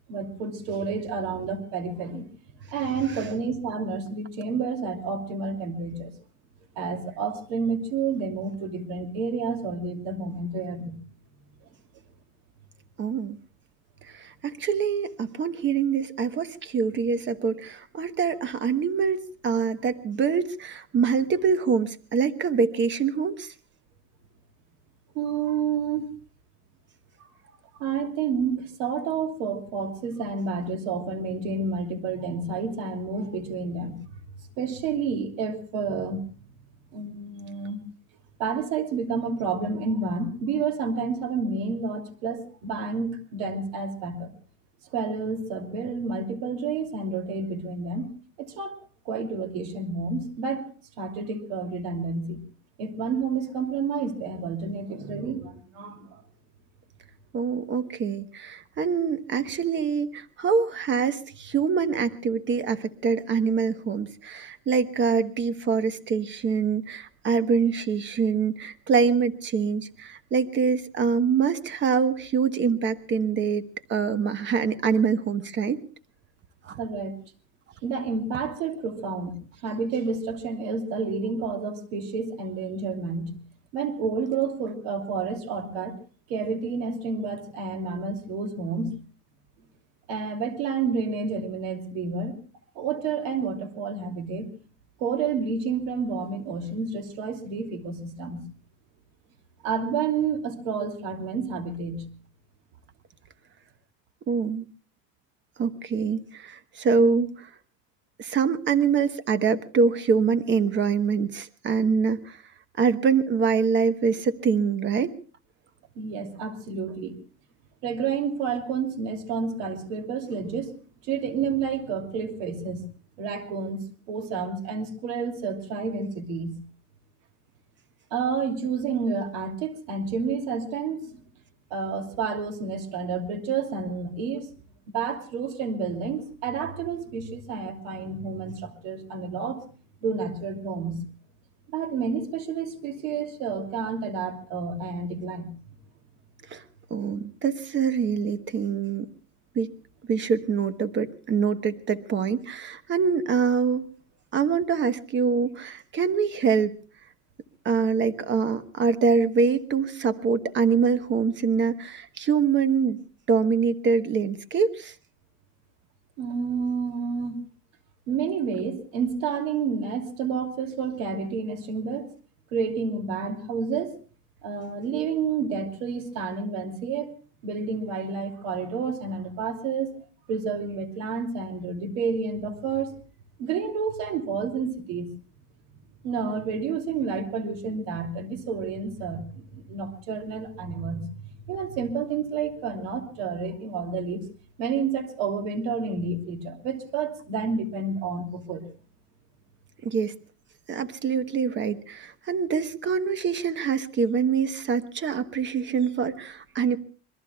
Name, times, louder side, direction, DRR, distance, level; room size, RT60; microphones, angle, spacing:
voice 1, 0.1-2.3 2.7-6.1 6.8-11.0 25.1-26.1 27.7-34.0 34.6-36.2 36.9-37.8 38.4-44.3 44.9-48.1 48.4-48.7 49.0-50.7 51.0-52.4 52.8-56.2 76.8-77.1 77.8-83.4 83.7-85.9 86.3-89.0 90.1-92.4 92.8-94.5 95.0-98.5 99.6-102.1 116.0-117.2 117.8-120.8 121.1-122.9 123.2-123.8 124.1-126.6 128.1-131.2 131.7-134.5 134.9-139.6 140.0-141.1 141.7-145.6 166.2-167.4 168.1-172.1 172.5-173.9 174.4-177.1 177.4-179.9 180.3-182.9 183.4-185.1 186.0-191.1 191.5-194.2 194.6-198.7, right 5 dB, 85° right, 5 dB, 2.9 m, -30 dB
voice 2, 13.0-13.4 14.1-23.5 57.3-73.6 73.9-75.8 76.7-76.8 104.3-104.7 105.6-107.5 108.2-112.4 112.8-115.1 146.5-146.6 146.9-149.1 149.5-149.7 150.1-153.8 154.3-156.7 157.6-163.0 163.3-164.9 199.8-200.1 200.7-206.8, right 6 dB, 35° right, 11 dB, 1.1 m, -25 dB
27.0 x 21.5 x 2.3 m, 0.38 s
cardioid pair, 135°, 34 cm